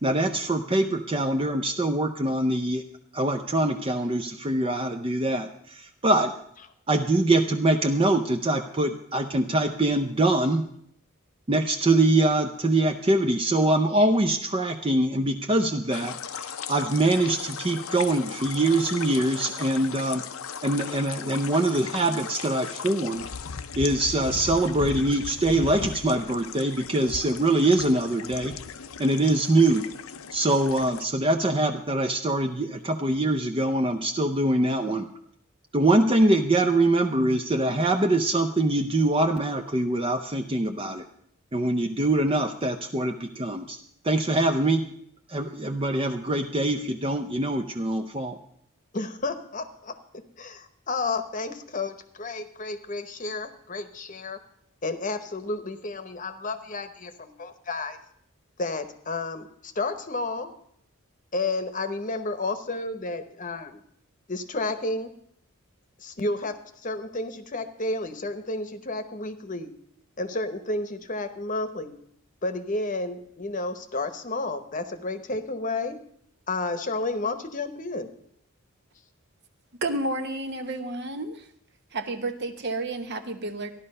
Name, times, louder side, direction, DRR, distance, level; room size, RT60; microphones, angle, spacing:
voice 1, 0.0-2.8 3.1-6.3 6.9-10.7 11.5-20.2 20.6-23.3 23.8-28.6 29.0-29.9 30.3-35.1 35.7-41.0 41.5-43.8 44.0-44.9 45.3-48.4, right 2 dB, 25° right, 5 dB, 0.6 m, -24 dB
sound 1, 15.9-31.0, left 6 dB, 85° left, 0.7 m, -37 dB
voice 2, 48.9-54.4 54.8-58.0 58.6-60.5 61.3-63.8 64.3-65.1 66.0-69.7 70.2-71.9 72.4-76.0 76.5-78.1, left 2 dB, 40° left, 9 dB, 1.0 m, -31 dB
voice 3, 79.8-81.5 81.9-83.7, right 2 dB, 55° right, 8 dB, 1.1 m, -31 dB
13.5 x 11.5 x 5.4 m, 0.71 s
head